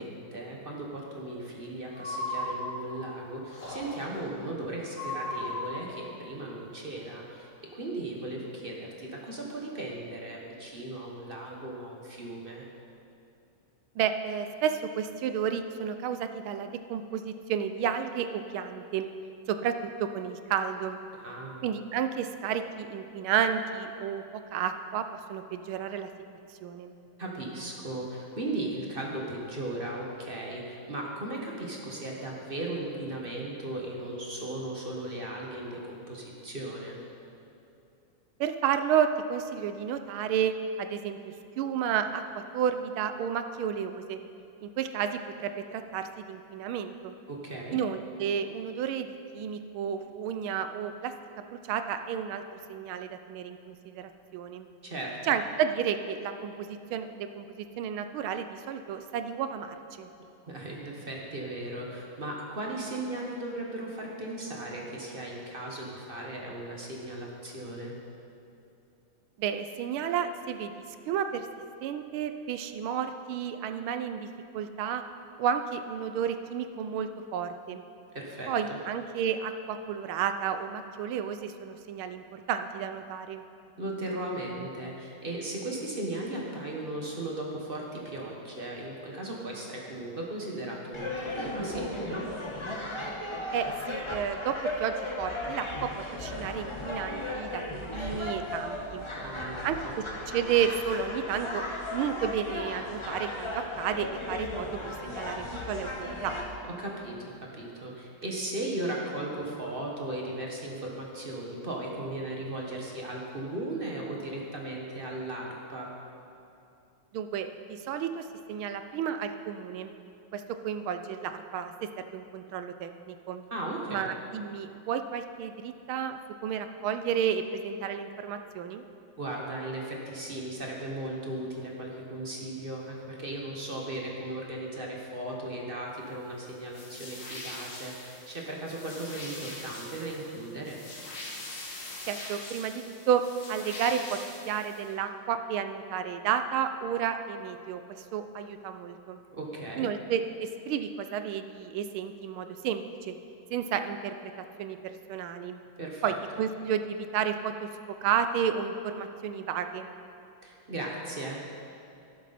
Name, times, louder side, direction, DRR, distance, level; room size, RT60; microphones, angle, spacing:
voice 1, 0.0-12.6 21.2-21.6 27.2-37.0 47.3-47.8 54.8-55.3 60.5-67.9 78.1-78.8 83.8-92.2 99.1-99.7 106.6-115.9 123.5-124.1 129.2-140.8 149.3-149.9 155.8-156.1 160.4-161.4, right 1 dB, 30° right, -2 dB, 1.3 m, -37 dB
Breathing, 1.9-3.0 3.5-4.2 4.9-5.9, left 1 dB, 60° left, 4.0 m, -36 dB
voice 2, 14.0-19.1 19.5-21.0 21.6-24.2 24.5-26.1 26.6-26.9 38.4-44.2 44.6-47.1 47.7-49.1 49.3-52.4 52.7-54.7 55.3-60.1 69.4-71.5 71.8-74.3 74.5-75.0 75.4-77.8 78.5-83.4 93.5-99.0 99.6-99.8 100.3-101.6 101.9-106.3 117.1-119.9 120.3-123.4 123.9-128.8 142.0-143.2 143.5-144.2 144.4-147.8 148.1-149.2 149.8-153.1 153.5-154.3 154.6-155.6 156.0-157.7 158.0-159.9, right 8 dB, 85° right, 9 dB, 1.4 m, -32 dB
sound 1, 90.9-106.5, left 1 dB, 25° left, 0.7 m, -36 dB
sound 2, 136.7-144.9, left 2 dB, 80° left, 2.6 m, -43 dB
12.0 x 11.5 x 4.2 m, 2.7 s
omnidirectional pair, 2.3 m